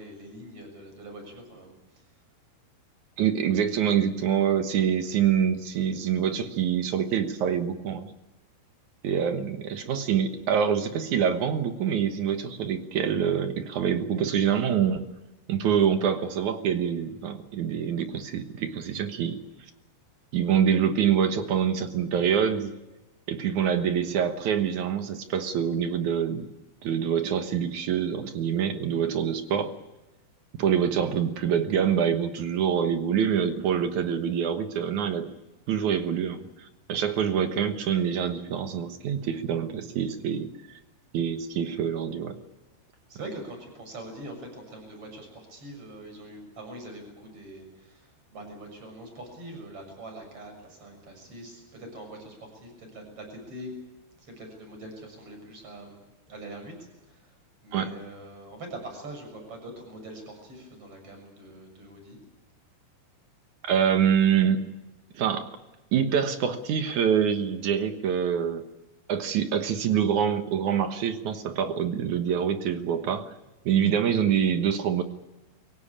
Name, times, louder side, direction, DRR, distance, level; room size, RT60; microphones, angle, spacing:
voice 1, 0.0-2.1 43.1-53.7 54.2-56.0 56.3-56.7 57.0-57.4 57.6-62.2, right 1 dB, 30° right, 3 dB, 7.6 m, -43 dB
voice 2, 3.2-8.1 9.0-15.0 15.5-19.4 20.3-22.7 23.3-26.5 26.8-29.8 30.6-35.3 35.7-40.8 41.1-42.4 57.7-57.9 63.6-64.6 65.2-65.5 65.9-68.6 69.1-73.3 73.7-75.0, right 8 dB, 65° right, 9 dB, 1.9 m, -25 dB
24.0 x 17.5 x 8.8 m, 1.0 s
omnidirectional pair, 5.1 m